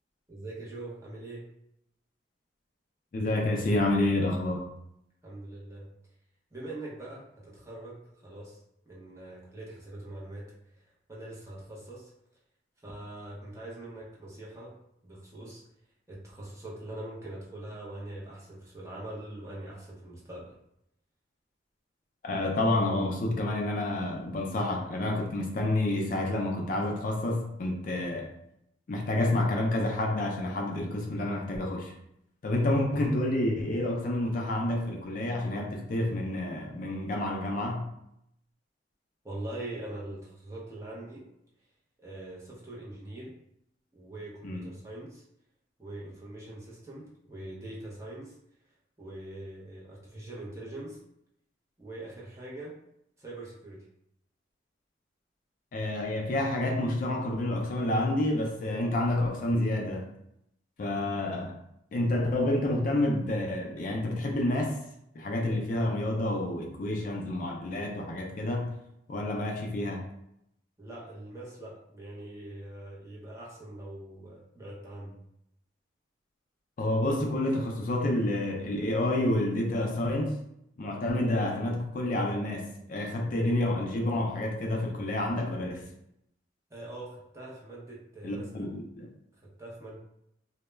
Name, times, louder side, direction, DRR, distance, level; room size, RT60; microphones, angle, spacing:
voice 1, 0.3-1.4 5.2-5.9 6.5-8.6 8.9-10.5 10.7-10.8 11.1-12.1 12.8-14.7 15.0-15.6 16.1-20.5 39.2-41.2 42.0-43.3 43.9-45.2 45.8-48.4 49.0-51.0 51.8-52.8 53.2-53.9 70.8-75.2 86.7-88.8 89.4-90.0, right 1 dB, 15° right, -6 dB, 0.6 m, -42 dB
voice 2, 3.1-4.7 22.2-28.3 28.9-31.9 32.4-37.9 44.4-44.7 55.7-60.1 60.8-61.6 61.9-64.8 65.2-68.7 69.1-70.1 76.8-80.4 80.8-85.9 88.2-89.1, left 1 dB, 45° left, 1 dB, 0.3 m, -29 dB
2.2 x 2.0 x 3.1 m, 0.78 s
head